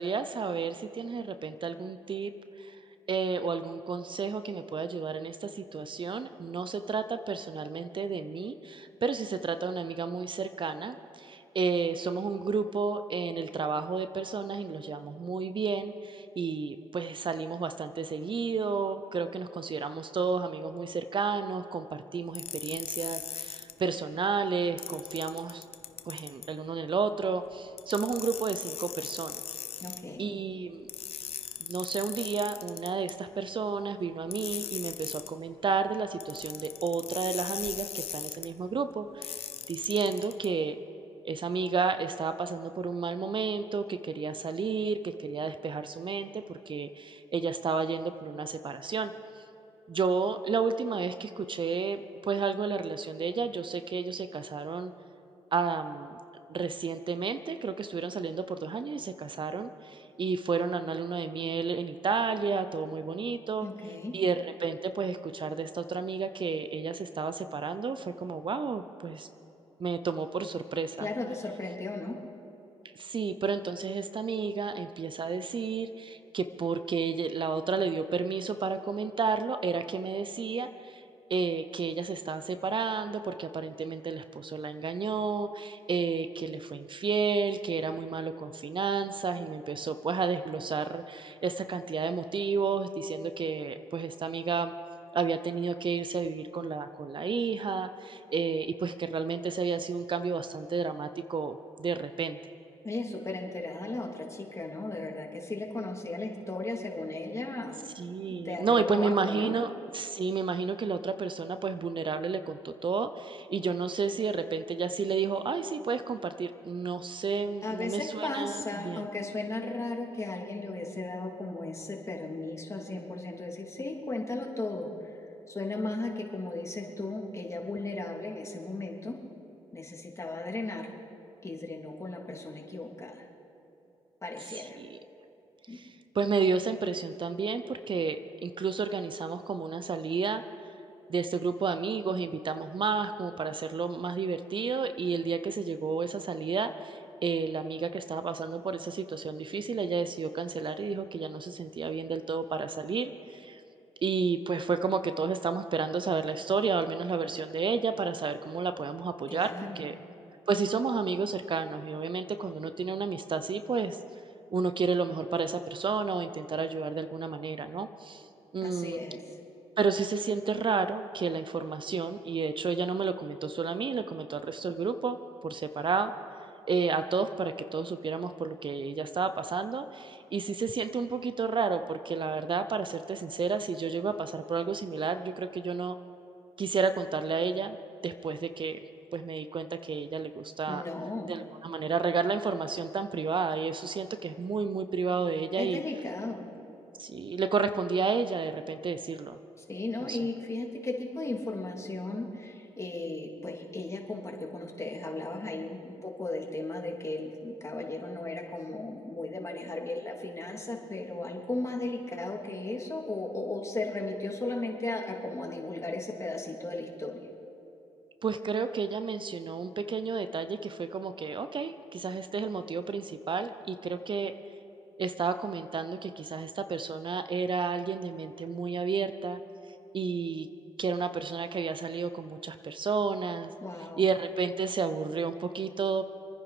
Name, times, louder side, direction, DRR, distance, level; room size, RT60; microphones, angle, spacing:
voice 1, 0.0-2.8 3.1-25.6 26.1-29.4 30.2-30.9 31.6-40.8 41.2-49.4 49.9-54.9 55.5-56.2 56.5-63.7 64.1-69.3 69.8-71.1 72.8-81.0 81.3-94.7 95.1-102.4 108.0-119.1 134.4-135.0 135.7-140.4 141.1-153.6 154.0-160.0 160.5-164.0 164.5-168.3 168.5-169.0 169.8-175.2 175.4-176.1 176.7-186.0 186.6-187.8 188.0-188.8 189.1-190.8 191.3-195.8 197.0-199.4 200.1-200.2 218.2-224.3 225.0-229.4 229.9-230.5 230.8-233.5 233.8-236.0, right 5 dB, 45° right, 11 dB, 0.7 m, -31 dB
sound 1, 22.3-23.7 24.8-26.5 27.8-30.0 30.9-33.1 34.3-35.3 36.2-38.5 39.2-40.5, left 8 dB, 60° left, 0.8 m, -39 dB
voice 2, 29.8-30.3 63.6-64.1 71.0-72.1 102.8-107.8 108.3-109.5 117.6-125.1 125.5-129.2 129.7-131.0 131.4-133.2 134.2-134.8 135.7-135.8 159.3-159.9 168.6-169.2 190.7-191.3 195.6-196.5 199.7-217.3 233.6-234.0, left 2 dB, 25° left, 0 dB, 3.0 m, -36 dB
27.0 x 9.9 x 5.0 m, 2.9 s
cardioid pair, 65°, 11 cm